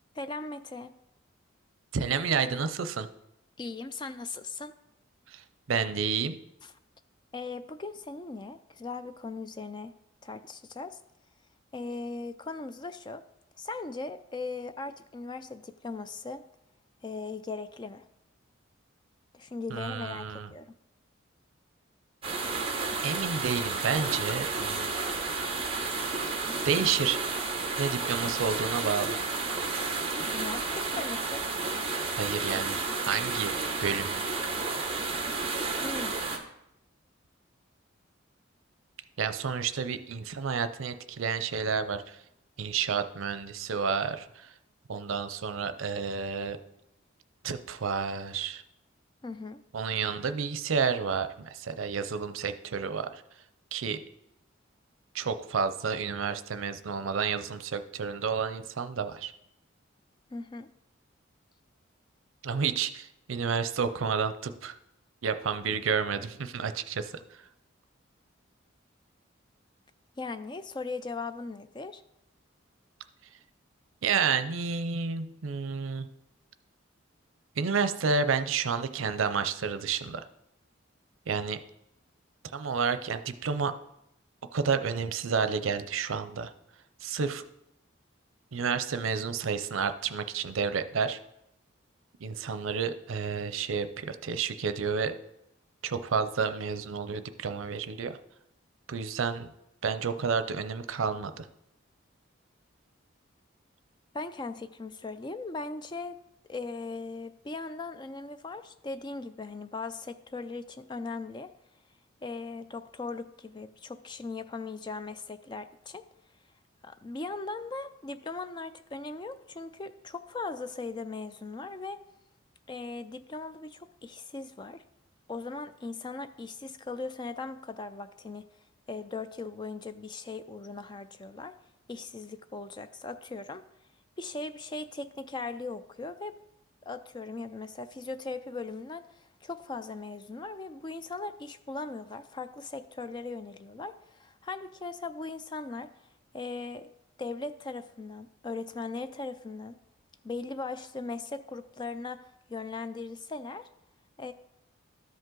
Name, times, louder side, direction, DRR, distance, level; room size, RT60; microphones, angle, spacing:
voice 1, 0.1-0.9 3.6-4.7 6.6-6.7 7.3-10.0 10.2-11.0 11.7-13.2 13.6-16.4 17.0-18.1 19.3-20.7 30.3-31.5 35.8-36.2 49.2-49.6 60.3-60.7 70.2-72.0 104.1-106.2 106.5-111.5 112.2-116.0 116.8-122.0 122.7-124.8 125.3-128.4 128.9-131.6 131.9-133.6 134.2-136.3 136.9-145.9 146.3-146.9 147.2-149.8 150.2-153.7 154.2-154.3, left 3 dB, 25° left, 11 dB, 0.3 m, -39 dB
voice 2, 1.9-3.1 5.3-5.4 5.7-6.4 19.7-20.5 23.0-24.9 26.3-27.2 27.8-29.2 32.1-34.2 39.2-42.2 42.6-44.5 44.9-46.6 47.4-48.6 49.7-53.2 53.7-54.0 55.1-59.3 62.4-64.8 65.2-67.1 74.0-76.1 77.6-80.2 81.3-81.6 82.5-83.7 84.5-86.5 87.0-87.4 88.5-91.2 92.2-95.1 95.8-98.2 98.9-99.5 99.8-101.5, right 6 dB, 85° right, 11 dB, 0.5 m, -30 dB
sound 1, 22.2-36.4, right 4 dB, 30° right, 1.0 m, -31 dB
12.5 x 5.3 x 3.8 m, 0.82 s
head